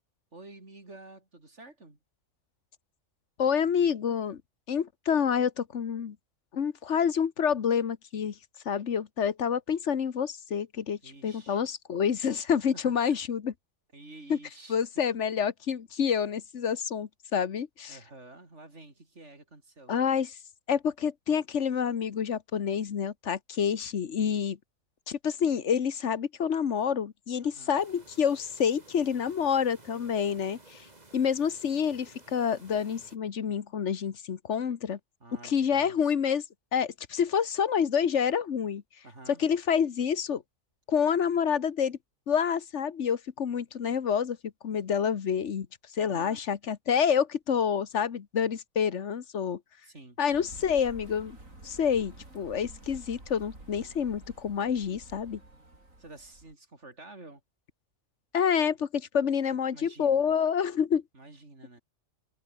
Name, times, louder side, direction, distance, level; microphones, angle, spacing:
voice 1, 0.3-2.0 11.0-11.6 12.8-13.2 13.9-14.9 17.9-19.9 27.5-27.8 35.2-36.1 39.0-39.4 46.0-46.4 49.8-50.2 56.0-57.4 59.4-60.3 61.1-61.8, right 2 dB, 60° right, 4.8 m, -49 dB
voice 2, 3.4-4.4 4.7-6.2 6.5-8.4 8.6-13.5 14.3-14.4 14.7-18.0 19.9-20.3 20.7-24.6 25.1-30.9 31.1-35.0 35.4-36.4 36.7-38.8 39.4-40.4 40.9-42.0 42.3-45.7 45.9-49.6 50.2-51.4 51.6-55.4 58.3-61.0, left 7 dB, 60° left, 1.5 m, -28 dB
sound 1, 27.8-33.2, right 2 dB, 30° right, 2.8 m, -55 dB
sound 2, 50.3-56.5, right 2 dB, 80° right, 7.3 m, -50 dB
omnidirectional pair, 1.4 m